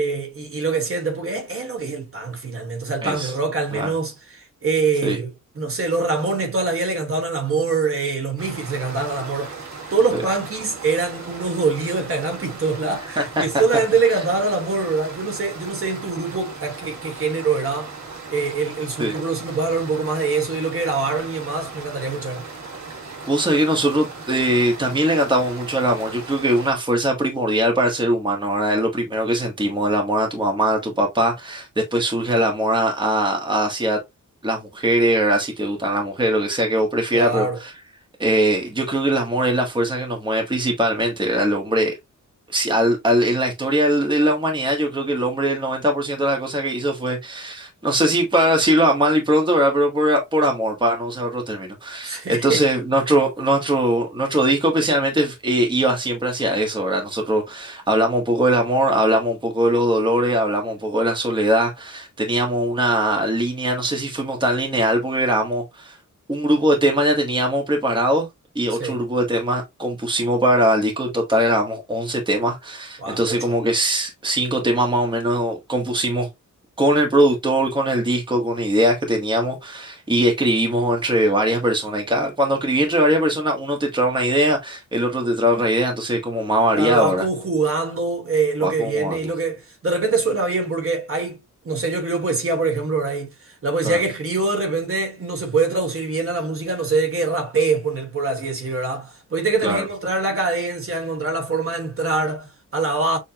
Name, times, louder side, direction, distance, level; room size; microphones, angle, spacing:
voice 1, 0.0-9.6 9.9-17.9 18.3-22.4 37.1-37.6 52.0-52.6 68.7-69.0 73.0-73.5 86.7-91.4 91.6-103.2, right 4 dB, 45° right, 1.4 m, -24 dB
voice 2, 3.0-3.3 3.7-3.9 5.0-5.2 13.2-13.6 19.0-19.2 23.3-34.0 34.4-37.7 38.2-42.0 42.5-66.0 66.3-68.3 68.5-76.3 76.8-87.2 88.6-89.3 93.8-94.0 99.6-99.8, right 1 dB, 15° right, 1.0 m, -21 dB
sound 1, 8.4-26.7, right 4 dB, 60° right, 1.6 m, -37 dB
6.7 x 2.3 x 2.8 m
wide cardioid pair, 145°, 31 cm